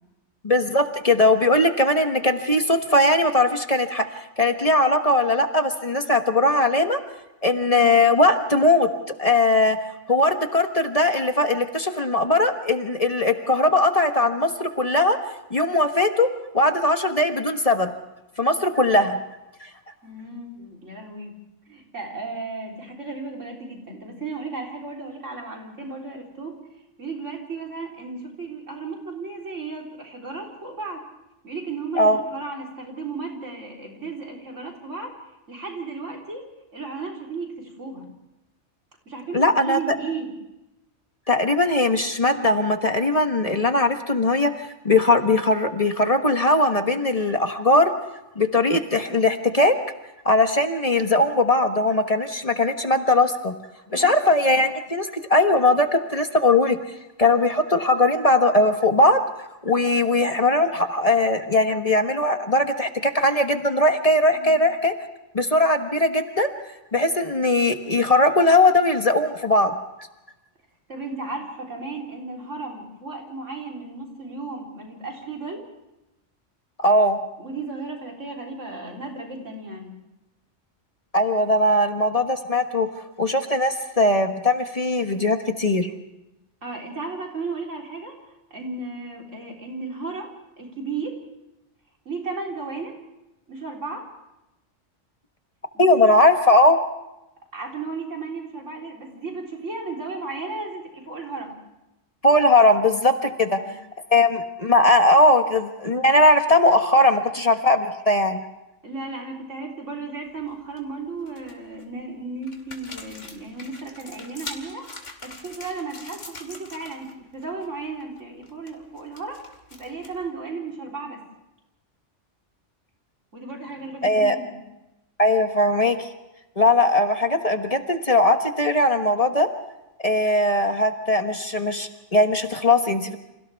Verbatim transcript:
بالظبط كده. وبيقول لك كمان ان كان في صدفه، يعني ما تعرفيش كانت ح... كانت ليها علاقه ولا لا، بس الناس اعتبروها علامه ان وقت موت آه هوارد كارتر ده اللي ف... اللي اكتشف المقبره، ان ال- الكهرباء قطعت عن مصر كلها يوم وفاته، وقعدت عشر دقايق بدون سبب في مصر كلها. امم يا لهوي. لا آه دي حاجه غريبه بجد جدا. طب بس انا هقول لك على حاجه برضه، هقول لك على معلومتين برضه عرفتهم. بيقول لك دلوقتي مثلا ان شفتي الاهرامات مبنيه زي حجارات فوق بعض. بيقول لك ان هم اه. الفراعنه استخدموا ماده بتلزق الحجارات في بعض. لحد دلوقتي العلماء مش عارفين يكتشفوها، مش عارفين لا بتتعمل من انا ايه. تقريبا هي مش مادة، هما تقريبا اللي أنا عرفته إن هي بيخر بيخر بيخرجوا الهواء ما بين الأحجار بطريقة اح- الاحتكاك علشان يلزقوهم ببعض. هو ما كانتش ما كانتش مادة لاصقة. مش عارفة هي، يعني في ناس كتير، أيوة ما ده كنت لسه بقولهولك. كانوا بيحطوا الحجرين بعد آه، فوق بعض، وي- ويعملوا لهم ح- آه، يعني بيعملوا درجة احتكاك عالية جدا، رايح جاي رايح جاي رايح جاي بسرعة كبيرة جدا، بحيث إن يخرجوا الهواء ده ويلزقوهم في بعض. طب انت عارفه كمان ان الهرم في وقت معين من نص اليوم ما بيبقاش ليه ظل؟ اه. ودي ظاهره فلكيه غريبه نادره جدا يعني. ايوه، ده انا الموضوع ده سمعته وشفت ناس آه، بتعمل فيه فيديوهات كتير. اه انت عارفه بقى كمان اقول لك على حاجه، ان آه، ان الهرم الكبير ليه ثمان جوانب مش اربعه. ايوه ما انا عارفه اه. عارفه ان هو ليه ثمانيه مش اربعه، بس دي بتشوفيها من زاويه معينه لازم تبقي فوق الهرم. فوق الهرم بالظبط كده. آم، ما اه كده. يعني انا عرفتها مؤخرا، ما كنتش عارفاها قبل كده يعني. لا لا انا كنت عرفت برضه زي ده مؤخرا برضه، آه، ان ان انت يعني هو لسه كان قايلين عليها. بس كنت بقى لما بحثت في فيديو فعلا في زاويه معينه بتبقي فوق ال- فوق الهرم يبقى ليه ثمان جوانب مش اربعه بس. ودي برضه حاجه غريبه جدا آه، جدا. ايوه فهماكي. لا لا، حاجات بجد انت لو قعدتي تقري عن الموضوع ده آه، هت مش مش يعني مش هتخلصي انت.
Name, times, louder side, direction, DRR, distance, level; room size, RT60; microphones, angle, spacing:
voice 1, 0.4-4.1 4.4-7.0 7.4-8.9 9.2-9.8 10.1-15.2 15.5-16.3 16.5-18.0 18.4-19.2 19.6-19.7 32.0-32.2 39.3-39.8 41.3-47.9 48.4-49.7 50.2-53.5 53.9-56.8 57.2-59.2 59.6-64.9 65.3-66.5 66.9-69.7 76.8-77.2 81.1-82.9 83.2-85.9 95.8-96.8 102.2-103.6 104.1-108.4 124.0-124.3 125.2-126.1 126.6-129.5 130.0-133.2, left 2 dB, 30° left, 6 dB, 1.4 m, -19 dB
voice 2, 20.0-21.3 21.7-26.6 27.0-31.0 31.4-35.1 35.5-36.5 36.7-38.1 39.1-40.3 53.9-54.1 64.3-64.6 70.9-75.7 77.4-80.0 86.6-88.2 88.5-91.2 92.1-93.0 93.5-94.1 95.7-95.9 97.5-101.6 103.5-103.8 108.8-119.4 119.7-121.2 123.3-124.6, right 3 dB, 90° right, -1 dB, 4.2 m, -34 dB
sound 1, 110.3-110.8 111.2-111.8 112.4-117.1 117.4-117.7 118.0-120.3, left 2 dB, 85° left, 2.9 m, -42 dB
29.5 x 27.0 x 3.5 m, 0.94 s
omnidirectional pair, 1.2 m